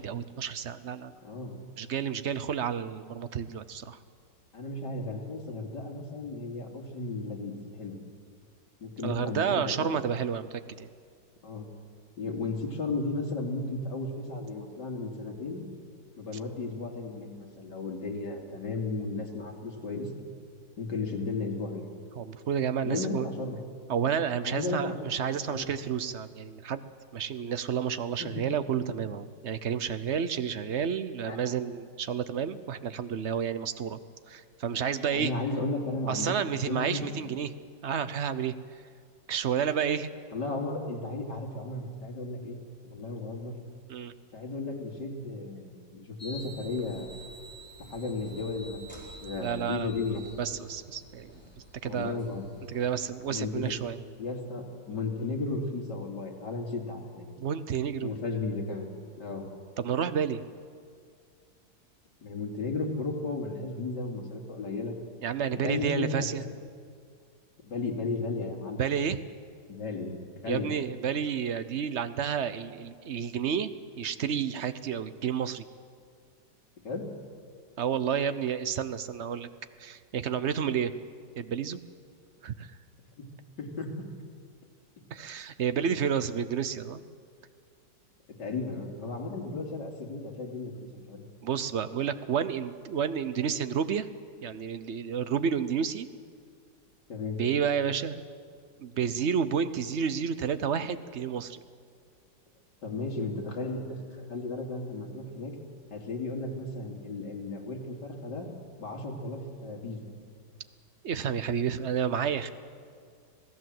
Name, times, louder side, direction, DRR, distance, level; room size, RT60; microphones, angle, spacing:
voice 1, 0.0-1.1 1.8-4.0 9.0-10.9 22.2-23.3 23.9-26.8 27.1-34.0 34.3-35.3 36.1-37.5 37.8-38.5 39.3-40.1 43.9-44.1 49.4-49.9 50.4-51.3 51.8-52.2 52.7-54.0 57.4-58.1 59.8-60.4 65.2-66.4 68.8-69.2 70.5-73.7 74.0-75.6 77.8-79.5 79.8-80.9 81.4-81.8 82.4-82.7 85.1-87.0 91.4-94.1 94.4-96.1 97.4-98.2 98.8-101.6 111.0-112.5, right 7 dB, 50° right, 12 dB, 0.8 m, -30 dB
voice 2, 1.2-1.6 4.5-8.0 8.8-10.0 11.4-11.7 12.2-15.6 16.2-20.1 20.8-21.9 22.8-23.6 24.4-25.0 25.3-25.7 28.2-28.5 31.3-31.4 35.1-36.4 36.7-37.2 40.3-42.6 42.9-43.5 44.3-47.1 47.9-50.2 51.9-52.5 53.3-53.8 54.2-57.3 58.0-58.9 59.2-59.5 62.2-65.0 65.5-66.3 67.6-68.8 69.7-70.7 76.8-77.1 83.2-83.3 83.6-83.9 88.4-91.2 97.1-97.4 102.8-105.5 105.9-108.5 108.8-110.1, left 3 dB, 70° left, 0 dB, 3.4 m, -34 dB
sound 1, 46.2-53.9, right 1 dB, 5° left, 4.1 m, -49 dB
27.0 x 17.5 x 7.8 m, 2.2 s
omnidirectional pair, 1.9 m